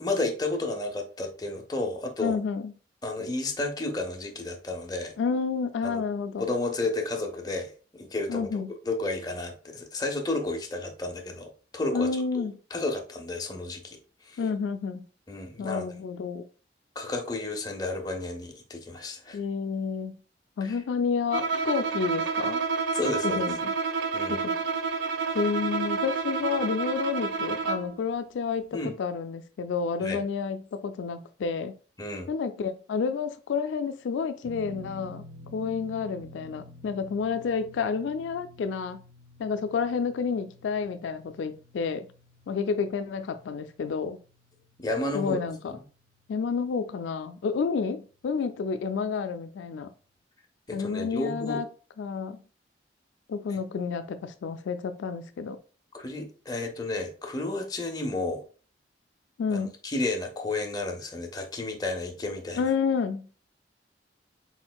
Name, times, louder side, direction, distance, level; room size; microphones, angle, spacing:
voice 1, 0.0-2.4 3.0-5.1 5.8-6.0 6.4-12.1 12.3-12.5 12.7-14.0 14.2-14.4 15.3-15.9 17.0-19.4 20.6-20.8 22.9-23.4 24.1-24.4 28.7-28.9 30.0-30.2 32.0-32.3 44.8-45.4 45.7-45.8 50.7-51.6 55.9-58.4 59.5-62.6, left 2 dB, 20° left, 0.7 m, -32 dB
voice 2, 2.2-2.7 5.2-6.5 8.3-8.7 11.9-12.5 14.4-15.0 15.6-16.4 19.3-20.2 20.6-22.6 23.2-23.7 24.3-24.5 25.3-31.7 32.3-35.2 35.5-39.0 39.4-42.1 42.5-44.2 45.1-45.7 46.3-49.9 50.7-51.7 52.0-52.4 53.3-55.6 59.4-59.7 62.5-63.3, left 5 dB, 85° left, 0.3 m, -30 dB
Bowed string instrument, 21.3-28.0, right 4 dB, 80° right, 0.4 m, -29 dB
sound 1, 34.4-46.7 46.9-47.2 48.8-48.9, left 1 dB, 60° right, 0.8 m, -51 dB
4.3 x 3.8 x 2.3 m
head